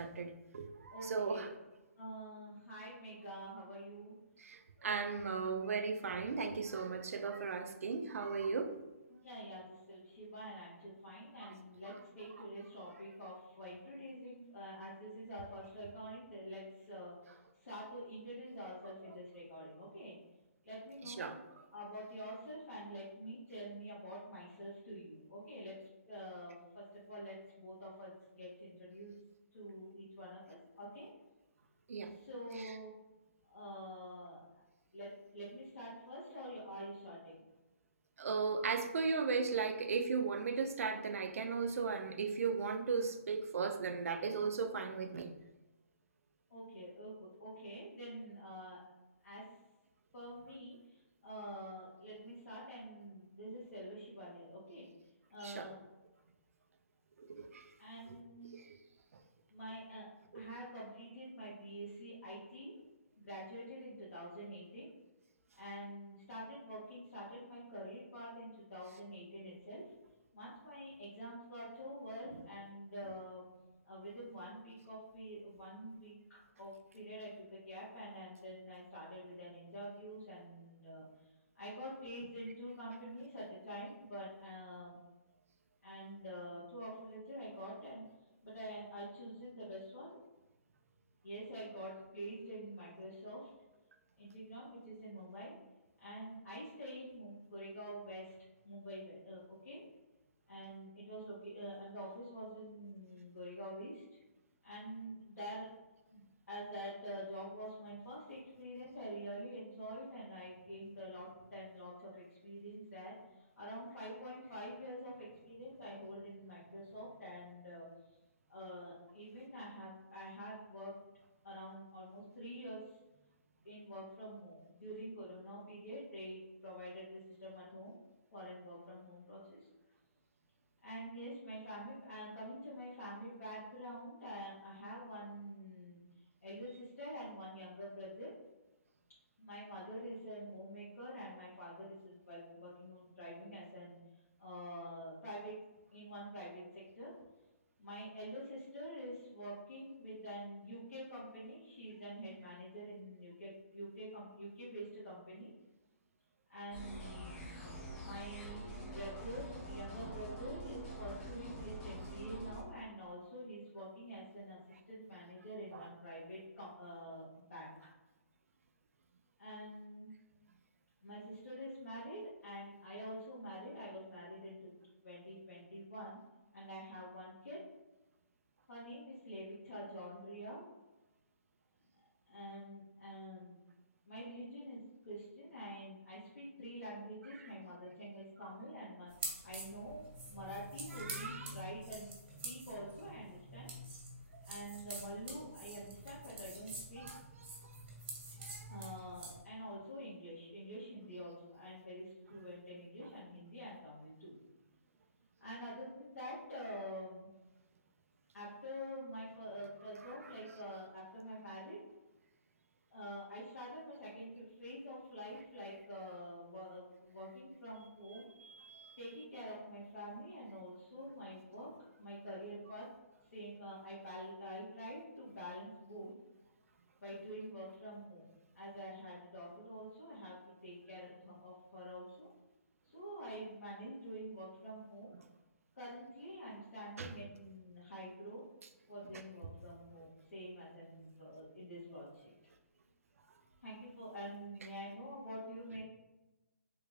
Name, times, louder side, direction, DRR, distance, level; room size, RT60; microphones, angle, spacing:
voice 1, 0.0-1.5 4.4-8.7 21.1-21.4 31.9-32.1 32.6-32.7 38.2-45.3 55.4-55.7 57.2-57.7 58.5-58.7 165.7-165.9 190.9-191.5 194.3-194.4 197.0-197.5 198.4-198.6 218.4-219.0 237.0-237.1, right 5 dB, 65° right, 7 dB, 0.4 m, -37 dB
voice 2, 0.9-1.5 2.0-4.2 9.1-20.2 20.6-21.4 21.7-25.7 26.1-29.1 29.5-31.1 32.1-32.9 33.4-34.4 34.9-37.4 46.5-48.9 49.2-49.4 50.1-54.9 55.3-55.8 57.8-58.5 59.5-62.7 63.2-64.9 65.6-69.8 70.3-73.5 73.8-81.1 81.5-85.0 85.8-88.0 88.4-90.2 91.2-93.5 94.2-95.6 96.0-98.3 98.6-99.8 100.5-104.2 104.6-105.7 106.1-117.9 118.5-120.9 121.4-122.8 123.6-128.0 128.3-129.6 130.8-136.0 136.4-138.3 139.4-144.0 144.4-145.5 145.9-147.1 147.8-155.5 156.5-157.6 158.0-164.6 164.9-167.7 169.4-170.1 171.0-174.7 175.0-176.2 176.5-177.6 178.7-180.8 182.3-183.6 184.0-192.1 192.4-193.7 194.4-197.0 198.7-204.4 205.4-207.3 208.3-211.8 212.9-218.3 219.0-221.7 222.0-222.9 223.3-226.1 227.0-228.3 228.5-232.3 232.9-235.1 235.7-238.4 238.9-242.3 243.6-245.8, equal, 85° left, -9 dB, 1.5 m, -47 dB
sound 1, 156.7-162.6, right 1 dB, 15° left, 0.6 m, -46 dB
sound 2, 189.1-199.4, right 2 dB, 45° right, 1.3 m, -47 dB
3.6 x 2.4 x 3.2 m, 1.1 s
hypercardioid pair, 175°, 8 cm